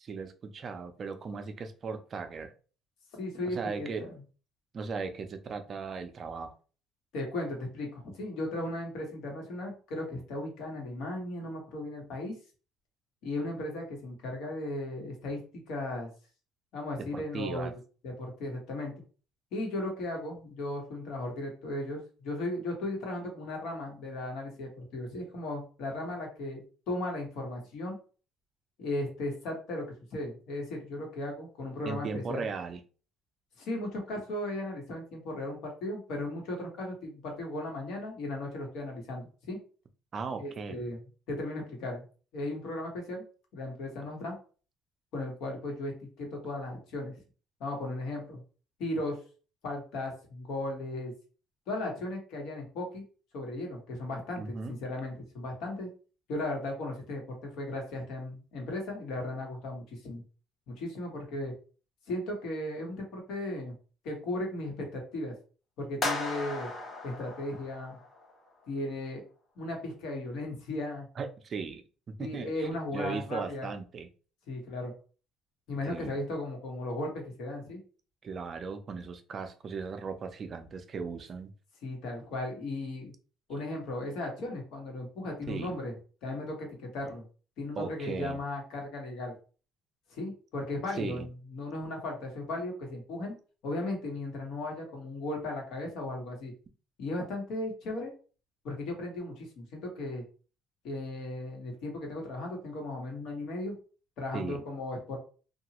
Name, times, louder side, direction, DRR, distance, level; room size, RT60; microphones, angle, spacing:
voice 1, 0.0-2.5 3.5-4.1 4.7-6.5 17.1-17.7 31.9-32.8 40.1-40.9 54.4-54.8 71.2-74.1 75.9-76.2 78.2-81.5 85.5-85.8 87.8-88.4 90.9-91.3 104.3-104.6, right 5 dB, 35° right, 7 dB, 0.4 m, -37 dB
voice 2, 3.2-3.9 7.1-12.4 13.2-16.1 16.7-17.7 18.0-18.9 19.5-28.0 28.8-32.5 33.6-39.6 40.4-41.0 41.3-42.0 42.3-43.2 43.5-44.3 45.1-47.1 47.6-48.4 48.8-49.2 49.6-51.1 51.7-53.0 53.3-55.9 56.3-60.2 60.7-61.5 62.1-63.7 64.0-65.3 65.8-66.7 67.0-68.0 68.7-69.2 69.6-71.1 72.2-73.7 74.5-74.9 75.7-77.8 81.8-83.1 83.5-85.9 86.2-87.2 87.6-89.3 90.1-93.3 93.6-96.5 97.0-98.1 98.6-100.2 100.8-103.8 104.2-105.2, left 2 dB, 70° left, 1 dB, 1.1 m, -36 dB
sound 1, 66.0-68.2, left 2 dB, 30° left, 0.7 m, -36 dB
2.8 x 2.3 x 2.9 m, 0.38 s
cardioid pair, 140°, 0 cm